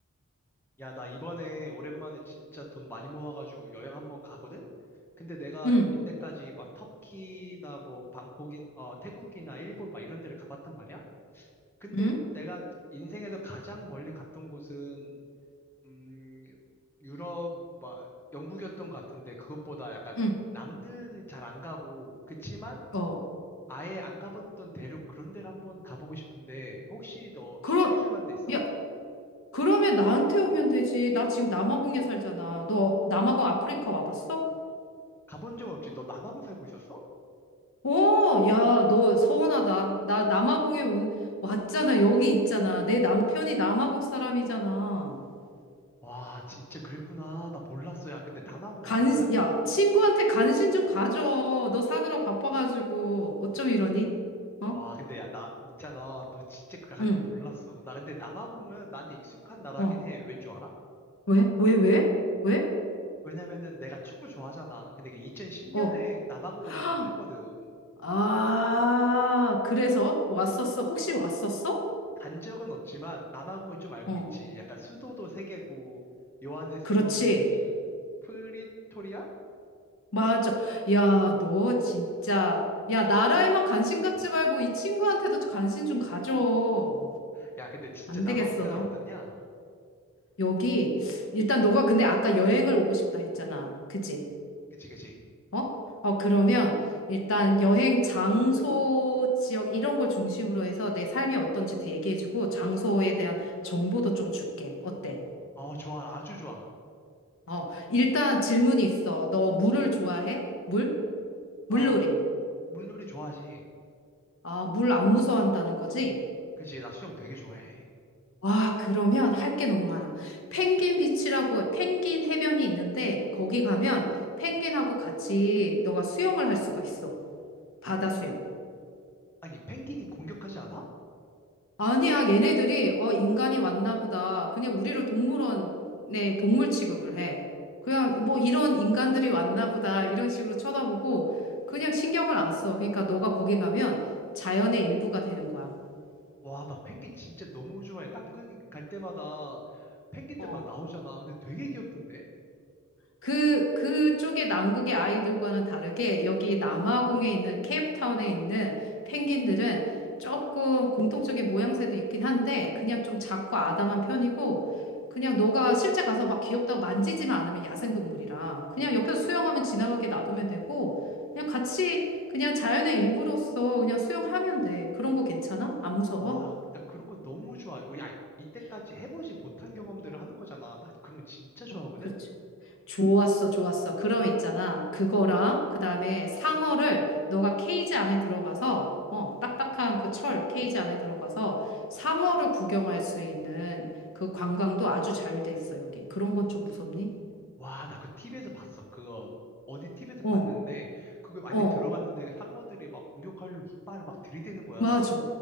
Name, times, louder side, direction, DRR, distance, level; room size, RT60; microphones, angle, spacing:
voice 1, 0.8-4.6 5.2-5.8 6.2-11.0 11.3-11.5 11.8-12.6 12.9-15.2 15.8-16.6 17.0-20.2 20.5-22.8 23.7-28.5 35.3-37.0 46.0-49.3 54.7-60.7 63.2-67.7 72.2-76.0 76.4-77.7 78.2-79.3 87.3-89.4 94.8-95.2 105.6-106.7 111.7-112.2 112.7-113.6 116.6-117.8 129.4-130.8 146.4-152.3 176.2-176.5 176.9-182.1 197.6-199.3 199.7-205.1, equal, 10° left, -1 dB, 0.8 m, -41 dB
voice 2, 5.6-5.9 11.9-12.2 20.2-20.3 22.9-23.2 27.6-27.9 28.5-28.6 29.5-34.5 37.8-41.1 41.4-45.2 48.8-54.1 54.6-54.8 57.0-57.2 59.8-60.0 61.3-62.1 62.4-62.7 65.7-66.0 66.7-67.1 68.0-71.8 74.1-74.3 76.9-77.4 80.1-87.1 88.1-88.8 90.4-94.3 95.5-95.7 96.0-96.8 97.1-105.2 107.5-110.9 111.7-112.1 114.4-116.2 118.4-124.1 124.4-127.2 127.8-128.4 131.8-135.8 136.1-137.4 137.9-141.3 141.7-144.0 144.3-145.7 150.4-150.6 153.2-158.8 159.1-159.9 160.2-164.6 165.2-171.0 171.3-172.1 172.3-176.4 182.9-193.9 194.2-197.1 200.2-200.5 201.5-201.8 204.8-205.2, equal, 65° left, 3 dB, 0.9 m, -26 dB
6.8 x 5.1 x 5.4 m, 2.3 s
head